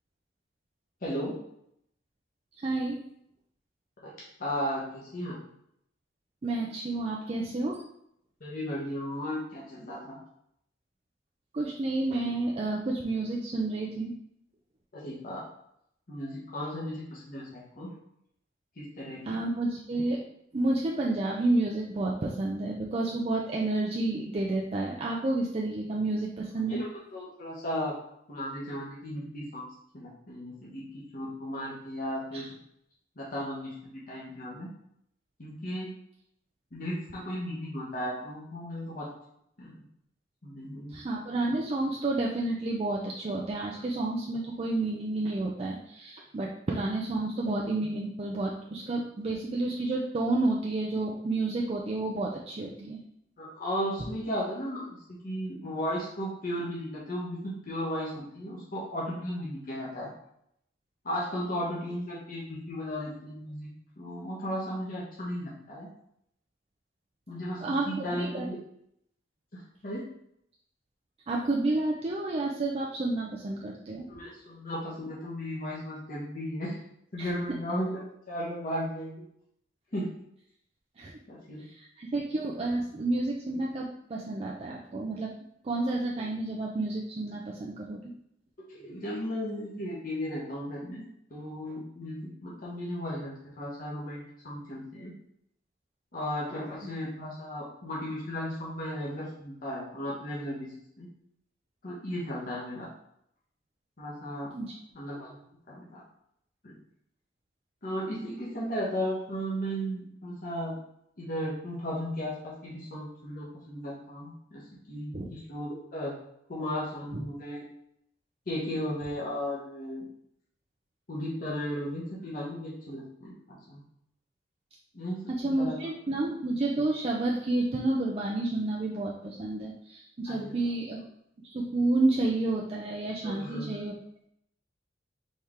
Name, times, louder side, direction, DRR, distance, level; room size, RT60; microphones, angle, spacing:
voice 1, 1.0-1.3 4.0-4.1 4.4-5.4 8.4-10.2 14.9-15.4 16.1-17.9 18.8-19.4 26.6-28.0 28.3-29.6 29.9-30.8 31.1-32.5 33.2-34.7 35.4-35.9 36.7-39.1 39.6-39.8 40.4-41.0 53.4-55.0 55.2-60.1 61.0-63.7 64.0-65.9 67.3-68.6 69.8-70.0 74.1-76.8 77.1-78.0 78.3-79.2 79.9-80.1 81.3-81.7 88.7-91.0 91.3-95.1 96.1-100.7 101.0-101.1 101.8-102.9 104.0-104.5 104.9-105.4 105.7-106.0 106.6-106.7 107.8-110.7 111.2-114.6 114.9-116.1 116.5-117.6 118.5-120.0 121.1-123.8 124.9-125.8 130.3-130.6 133.2-133.9, equal, 50° left, -6 dB, 1.1 m, -35 dB
voice 2, 2.6-3.0 6.4-7.8 11.5-14.1 19.3-20.2 20.5-26.8 32.3-32.5 40.9-53.0 67.6-67.9 68.3-68.5 71.3-74.1 77.2-77.3 81.0-81.1 81.7-85.3 85.6-88.0 104.5-104.7 115.1-115.3 117.1-117.2 125.4-131.0 131.5-133.9, right 2 dB, 30° right, -2 dB, 0.4 m, -30 dB
4.3 x 3.3 x 3.6 m, 0.74 s
head